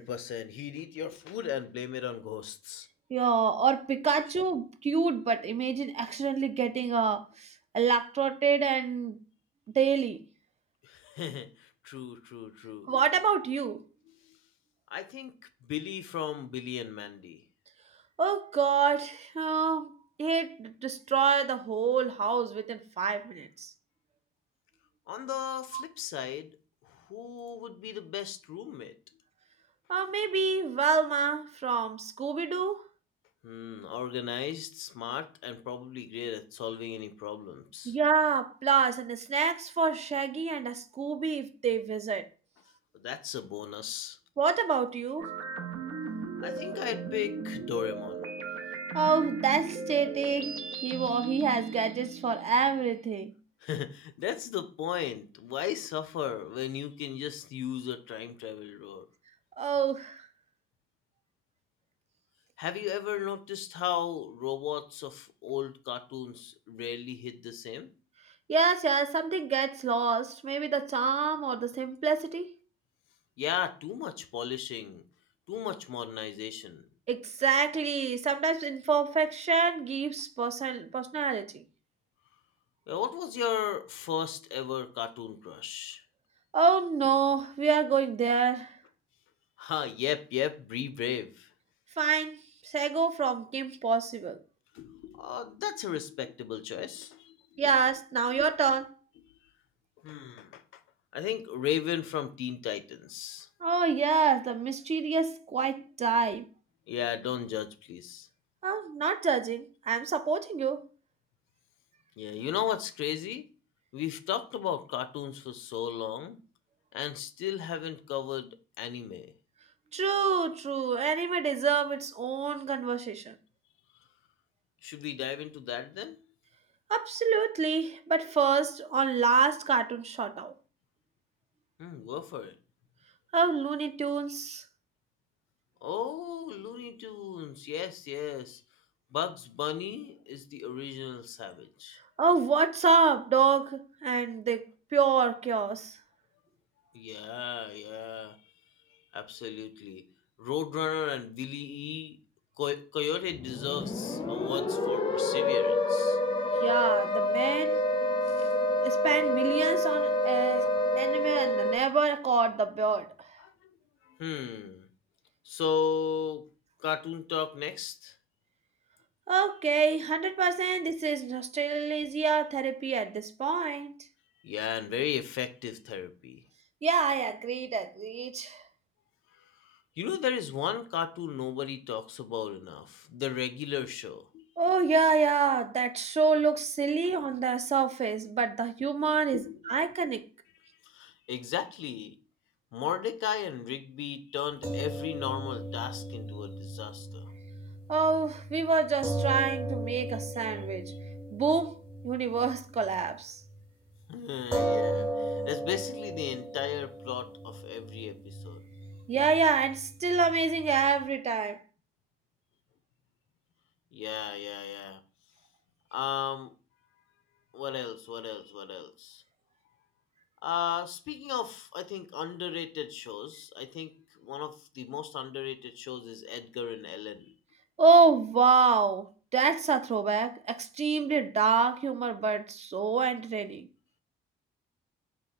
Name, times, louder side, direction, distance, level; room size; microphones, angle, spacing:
voice 1, 0.0-2.9 10.8-12.9 14.3-14.4 14.9-15.3 15.6-17.4 25.1-26.6 26.8-29.0 33.4-38.0 42.9-44.2 46.4-48.3 53.6-59.1 62.6-67.9 73.4-75.0 75.5-76.8 82.9-86.0 89.6-91.5 94.7-97.6 100.0-100.8 101.1-103.5 106.9-108.3 112.2-113.5 113.9-116.4 116.9-119.3 124.8-126.2 131.8-132.6 135.8-138.6 139.1-142.0 146.9-148.4 149.1-150.1 150.4-152.2 152.6-156.2 163.4-163.7 164.1-164.9 165.4-166.5 166.8-168.1 174.4-176.4 179.6-184.4 189.3-189.8 190.9-192.2 192.7-197.3 204.1-208.6 213.9-215.0 215.9-216.5 217.5-219.2 220.4-223.9 224.2-227.3, left 10 dB, 85° left, 0.4 m, -35 dB
voice 2, 3.1-7.5 7.7-9.2 9.8-10.2 12.9-13.8 18.2-23.7 25.7-25.8 29.9-32.8 37.9-42.3 44.4-45.3 48.9-53.3 59.6-60.3 68.5-72.5 77.1-81.6 86.5-88.8 92.0-94.4 97.6-98.9 103.6-106.4 108.6-110.8 119.9-123.3 126.9-130.5 133.3-134.6 142.2-144.6 144.9-146.0 156.6-157.8 158.4-158.5 158.8-160.7 161.0-163.1 169.3-173.9 176.8-178.6 184.6-190.2 197.9-200.8 201.3-201.8 202.0-203.4 209.1-211.6 227.8-233.7, right 5 dB, 35° right, 0.4 m, -27 dB
sound 1, 45.2-53.1, right 5 dB, 80° right, 0.6 m, -38 dB
Siren Is Low, 153.3-161.8, left 1 dB, 25° left, 0.5 m, -27 dB
sound 2, 194.6-203.1 203.4-203.6 204.5-211.0, right 1 dB, 10° right, 0.9 m, -36 dB
3.6 x 2.2 x 3.9 m
cardioid pair, 90°, 20 cm